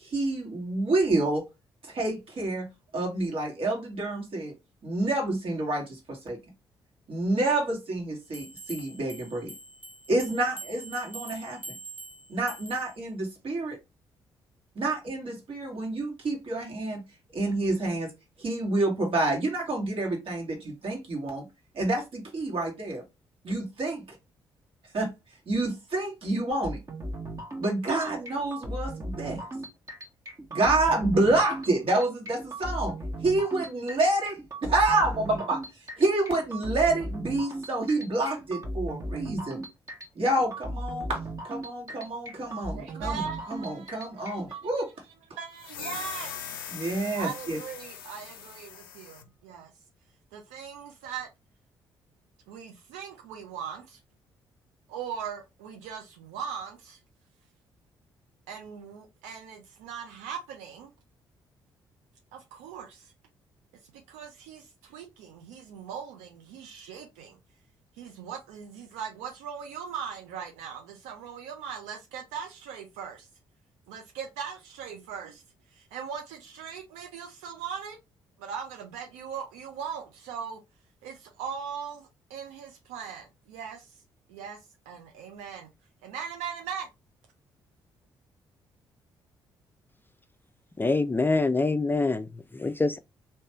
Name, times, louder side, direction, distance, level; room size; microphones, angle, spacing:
voice 1, 0.0-1.4 1.8-2.7 2.9-4.5 4.8-6.4 7.1-9.5 10.1-11.8 12.3-13.8 14.8-17.0 17.3-18.1 18.4-21.5 21.7-23.0 23.4-24.0 24.9-25.1 25.5-26.8 27.6-29.5 30.5-33.0 33.2-35.6 36.0-39.6 40.2-41.2 41.4-43.2 43.5-44.9 46.7-47.6, right 2 dB, 55° right, 1.9 m, -28 dB
sound 1, 8.3-13.0, right 2 dB, 15° right, 1.0 m, -44 dB
sound 2, 26.5-44.6, right 1 dB, 30° right, 1.3 m, -37 dB
voice 2, 42.8-44.6 45.3-46.7 47.2-49.7 50.3-51.3 52.5-54.0 54.9-57.0 58.5-60.9 62.3-63.1 64.1-67.4 68.0-73.3 73.9-75.4 75.7-78.0 78.4-80.6 81.0-84.0 84.3-84.6 84.9-85.7 86.0-86.9, right 7 dB, 75° right, 0.7 m, -39 dB
sound 3, 45.6-49.3, left 9 dB, 90° left, 0.4 m, -41 dB
voice 3, 90.8-93.0, left 3 dB, 20° left, 0.4 m, -25 dB
3.2 x 3.0 x 3.0 m
hypercardioid pair, 40°, 11 cm